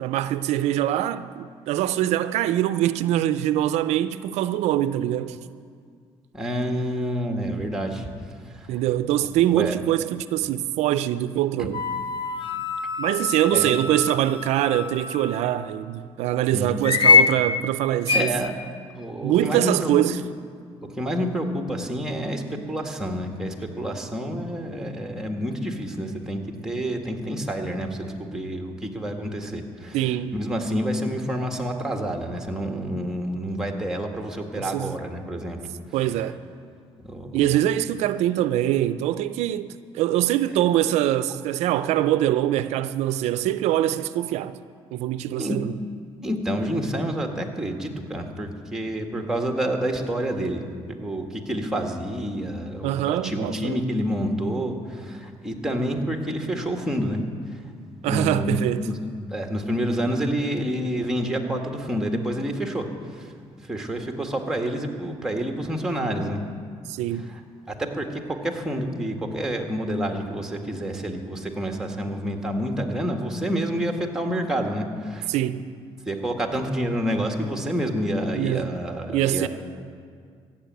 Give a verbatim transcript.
da marca de cerveja lá, as ações dela caíram vertiginosamente por causa do nome, tá ligado? Ah, é verdade. Entendeu? Então você tem um monte de É. coisa que, tipo assim, foge do controle. Mas assim, eu não sei, eu não conheço o trabalho do cara, eu teria que olhar e analisar com mais calma pra, pra falar isso. Mas É, o, o que muitas mais me dessas preocupa, coisas. o que mais me preocupa assim é a especulação, né? Que a especulação é, é- é muito difícil, né? Você tem que ter, tem que ter insider, né? Pra você descobrir o que que vai acontecer. Sim, Mesmo assim, vai ser uma informação atrasada, né? Você não, não vai ter ela para você operar agora, né? Por exemplo. pois é. E às vezes é isso que o cara tem também. Então tem que. Eu, eu sempre tomo essas. Assim, ah, o cara modelou o mercado financeiro. Eu sempre olho assim desconfiado. Não vou mentir pra você, não. Então, Jim Simons eu até acredito, cara, porque por causa da, da história dele, o que que ele fazia, o, o Aham, ti- o boto fé. time que ele montou, e também porque ele fechou o fundo, né? Ah, No- perfeito. nos, é, nos primeiros anos ele, ele vendia a cota do fundo, aí depois ele fechou. Fechou e ficou só para eles e para ele e para os funcionários, né? Sim. Até porque qualquer fundo, que qualquer modelagem que você fizesse ali, que você começasse a movimentar muita grana, você mesmo ia afetar o mercado, né? Sim. Você ia colocar tanto dinheiro no negócio que você mesmo ia, Ia, ia, ia ia, ser.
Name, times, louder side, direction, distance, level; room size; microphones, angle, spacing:
voice 1, 0.0-5.4 8.7-11.8 13.0-18.4 19.2-20.2 29.9-30.3 34.6-35.0 35.9-36.4 37.3-44.6 44.9-45.7 52.8-53.8 58.0-58.8 66.9-67.3 75.3-75.7 78.3-78.7 79.1-79.5, right 13 dB, 85° right, 0.4 m, -23 dB
voice 2, 6.3-8.8 9.5-9.8 11.6-11.7 13.5-13.8 16.5-16.8 18.1-18.5 18.9-19.9 20.2-20.3 21.0-35.6 37.0-37.6 45.4-45.6 46.2-50.6 50.9-57.7 58.1-59.0 59.3-63.3 63.6-66.4 67.1-67.4 67.7-75.3 76.1-79.5, equal, 5° right, 1.8 m, -28 dB
sound 1, 11.7-15.5 16.8-17.3 18.1-18.2, left 5 dB, 50° left, 0.9 m, -23 dB
15.0 x 7.3 x 9.1 m
cardioid pair, 90°, 11 cm